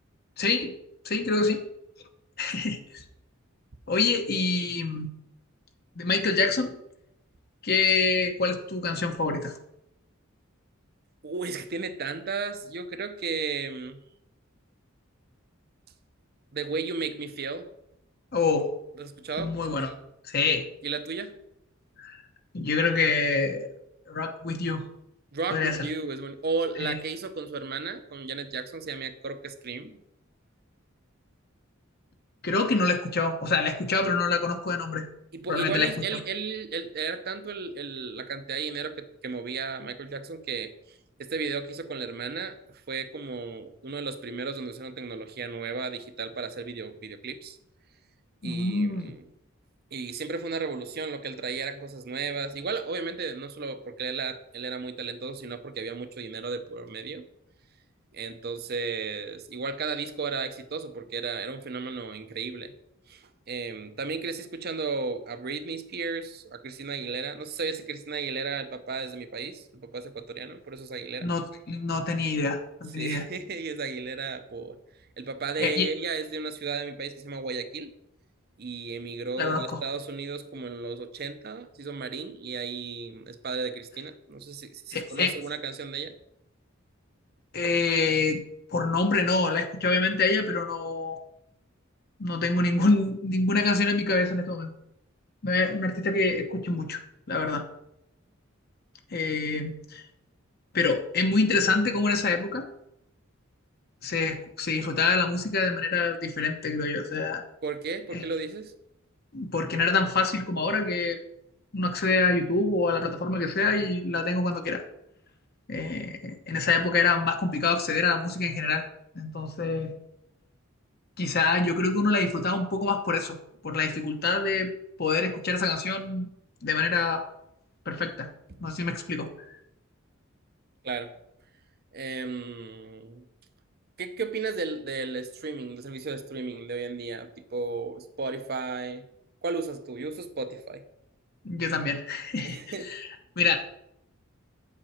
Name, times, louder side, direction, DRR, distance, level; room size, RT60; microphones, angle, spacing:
voice 1, 0.4-0.7 1.0-1.6 2.4-3.0 3.9-5.1 6.0-6.7 7.6-9.5 18.3-18.7 19.4-19.9 20.3-20.6 22.0-22.2 22.5-23.7 24.1-24.8 25.5-25.9 26.8-27.0 32.4-35.1 35.5-36.2 48.4-49.2 71.2-73.3 75.6-75.9 79.4-79.8 84.9-85.3 87.5-88.4 88.7-91.2 92.2-94.7 95.4-97.0 97.3-97.6 99.1-100.0 100.7-102.7 104.0-107.4 108.1-108.3 109.3-111.2 111.7-114.8 115.7-118.8 119.1-119.9 121.2-123.4 123.6-124.7 125.0-126.3 126.6-127.2 127.9-128.3 128.6-129.3 141.4-142.6 142.9-143.1 143.4-143.6, left 3 dB, 50° left, 5 dB, 1.0 m, -26 dB
voice 2, 11.2-14.0 16.5-17.7 19.0-19.6 20.4-21.4 25.3-30.0 35.3-40.7 41.2-42.6 42.9-47.6 48.4-49.2 49.9-57.2 58.1-62.7 63.1-71.3 73.0-74.8 75.2-77.9 78.6-86.1 107.6-108.7 130.8-131.1 131.9-133.3 134.0-139.1 139.4-140.8 142.4-142.9, right 4 dB, 50° right, 10 dB, 0.8 m, -34 dB
8.8 x 7.4 x 4.4 m, 0.83 s
head